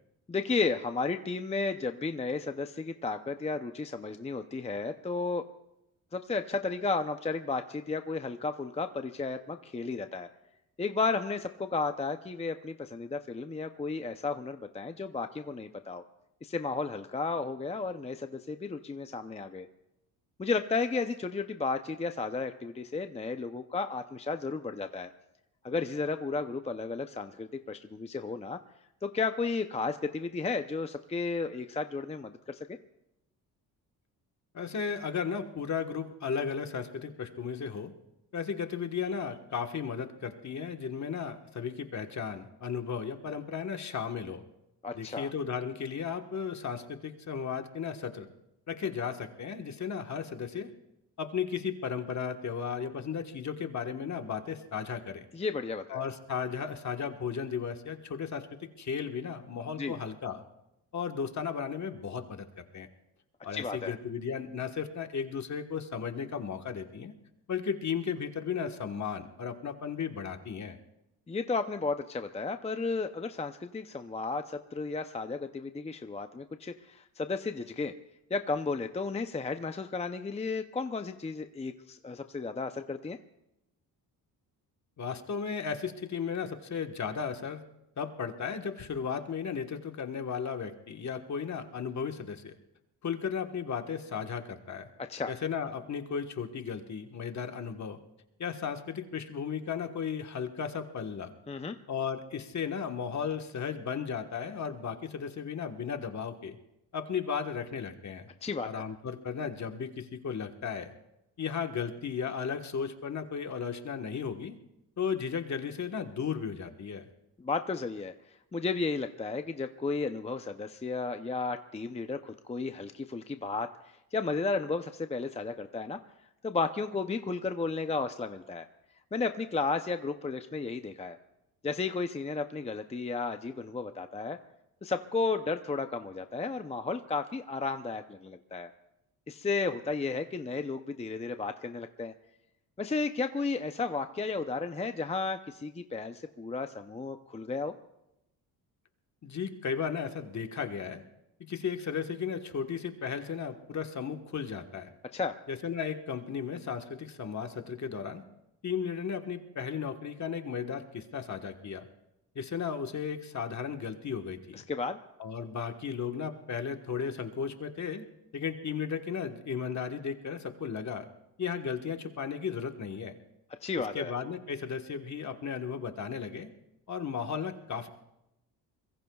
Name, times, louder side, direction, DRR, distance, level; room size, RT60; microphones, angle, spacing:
voice 1, 0.3-5.4 6.1-10.3 10.8-16.0 16.4-19.7 20.4-25.1 25.6-28.6 29.0-32.6 44.8-45.3 55.3-56.1 59.8-60.0 63.5-63.9 71.3-77.9 78.3-83.2 95.1-95.3 101.5-101.8 108.4-108.8 117.4-118.1 118.5-123.7 124.1-126.0 126.4-128.7 129.1-131.2 131.6-134.4 134.8-138.7 139.3-142.1 142.8-147.7 155.1-155.3 164.5-165.0 173.6-174.1, left 4 dB, 15° left, 8 dB, 0.6 m, -33 dB
voice 2, 34.5-37.9 38.3-44.4 44.9-48.3 48.7-50.7 51.2-55.2 55.9-60.4 60.9-62.9 63.4-67.1 67.5-70.8 85.0-87.6 88.0-92.5 93.0-94.9 95.3-98.0 98.4-101.3 101.9-106.6 106.9-108.3 108.7-110.9 111.4-114.6 115.0-117.1 149.2-151.0 151.4-154.9 155.5-158.2 158.6-161.9 162.3-164.6 165.2-168.0 168.3-171.1 171.4-173.2 173.9-176.5 176.9-177.9, left 6 dB, 45° left, 6 dB, 1.4 m, -35 dB
24.5 x 22.0 x 2.4 m, 0.87 s
cardioid pair, 85°, 39 cm